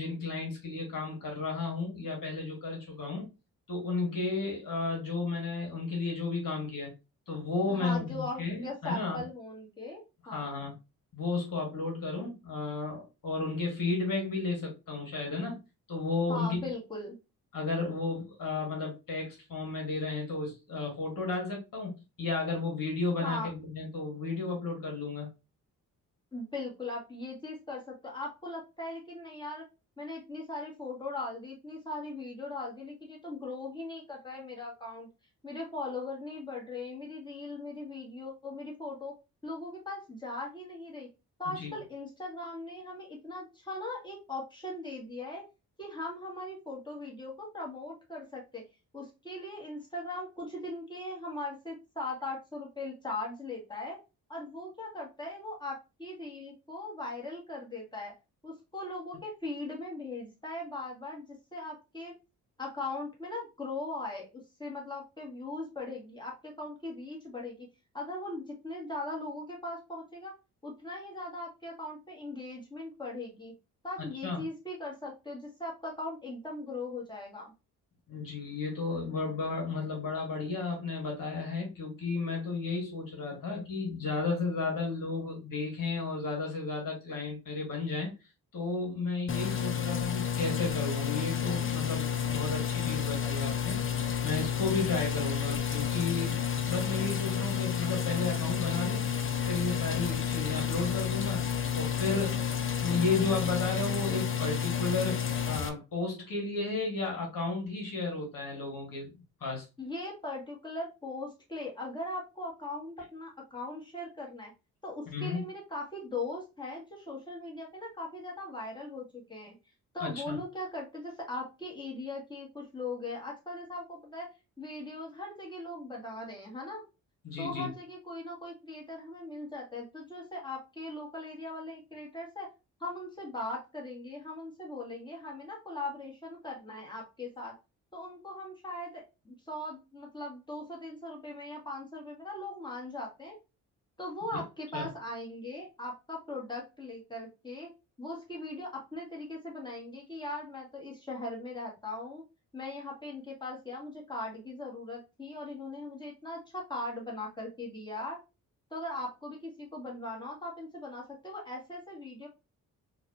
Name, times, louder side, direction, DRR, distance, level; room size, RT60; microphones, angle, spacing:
voice 1, 0.0-3.3 3.7-6.9 7.3-9.3 10.3-10.7 11.1-15.6 15.9-16.7 17.5-21.9 22.2-25.3 41.5-41.7 74.2-74.5 78.1-88.1 88.5-99.1 99.4-101.5 101.7-102.4 102.8-109.1 109.4-109.6 115.1-115.4 120.0-120.4 127.2-127.7 144.3-144.4 144.7-144.9, left 3 dB, 60° left, 0 dB, 1.4 m, -33 dB
voice 2, 7.7-10.0 10.3-10.5 16.3-17.2 23.2-23.5 26.3-29.6 30.0-35.1 35.4-39.2 39.4-41.1 41.4-45.4 45.8-48.6 48.9-54.0 54.3-58.1 58.4-62.1 62.6-67.7 67.9-70.3 70.6-73.5 73.8-77.5 109.8-114.5 114.8-119.5 119.9-124.3 124.6-126.8 127.4-132.5 132.8-137.5 137.9-143.3 144.0-147.7 148.0-152.2 152.5-158.2 158.7-162.3, left 2 dB, 10° left, -2 dB, 1.7 m, -39 dB
sound 1, 89.3-105.7, left 8 dB, 35° left, 0.6 m, -31 dB
3.9 x 2.6 x 2.6 m, 0.27 s
supercardioid pair, 55°, 38 cm